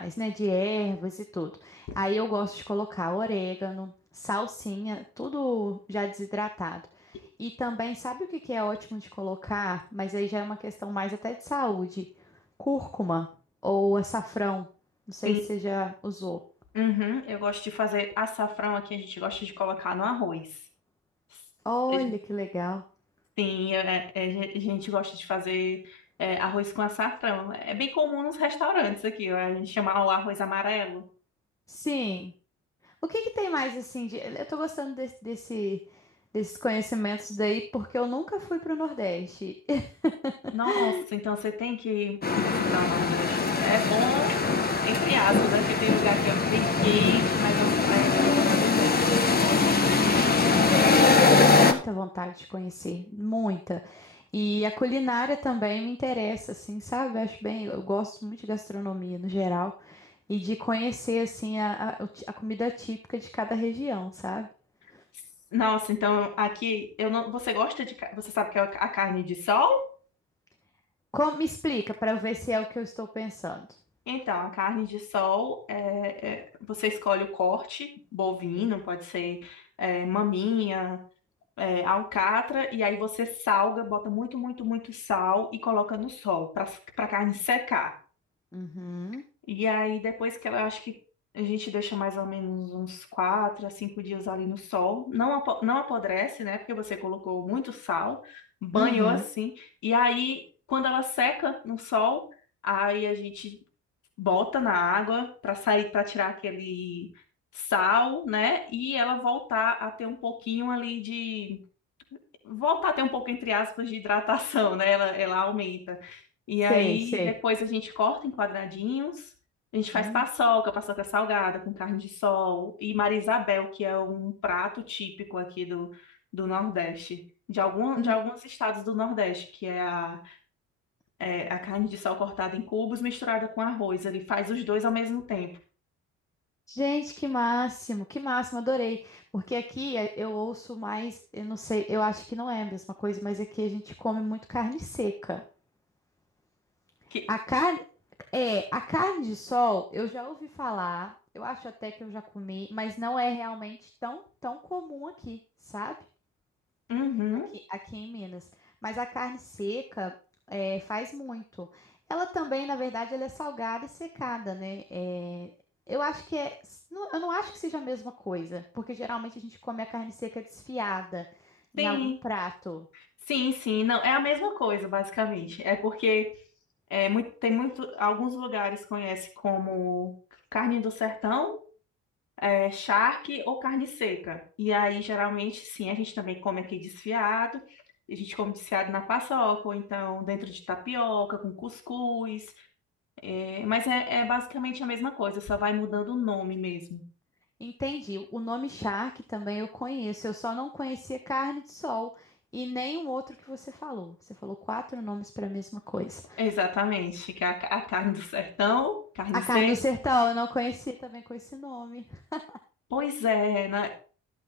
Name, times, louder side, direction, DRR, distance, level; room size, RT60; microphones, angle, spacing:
voice 1, 0.0-12.3 12.6-13.3 13.6-14.7 15.1-16.4 21.6-22.8 31.7-32.3 32.8-41.0 50.0-64.5 64.9-65.0 71.1-73.7 88.5-89.2 98.7-99.2 116.7-117.3 119.9-120.2 128.0-128.1 136.7-145.4 147.1-147.8 148.3-155.4 155.6-155.9 157.7-160.1 160.5-165.5 165.9-172.9 197.6-206.5 209.3-212.6, left 1 dB, 10° left, 6 dB, 1.4 m, -31 dB
voice 2, 16.7-20.5 21.9-22.0 23.4-31.0 40.5-44.3 44.8-49.2 65.5-69.9 74.1-76.4 76.7-81.0 81.6-87.9 89.5-90.9 91.3-100.4 100.7-102.2 102.6-103.6 104.2-107.1 107.5-111.6 112.4-116.2 116.5-119.3 119.7-125.9 126.3-127.2 127.5-130.4 131.2-135.5 147.1-147.2 156.9-157.5 171.8-172.2 173.3-176.3 176.9-180.1 180.5-181.6 182.4-187.5 188.1-192.4 193.2-197.0 206.4-209.7 212.9-213.9, left 6 dB, 75° left, 4 dB, 3.1 m, -28 dB
sound 1, 42.2-51.7, left 4 dB, 30° left, 1.8 m, -22 dB
14.5 x 8.3 x 3.9 m, 0.37 s
cardioid pair, 90°, 30 cm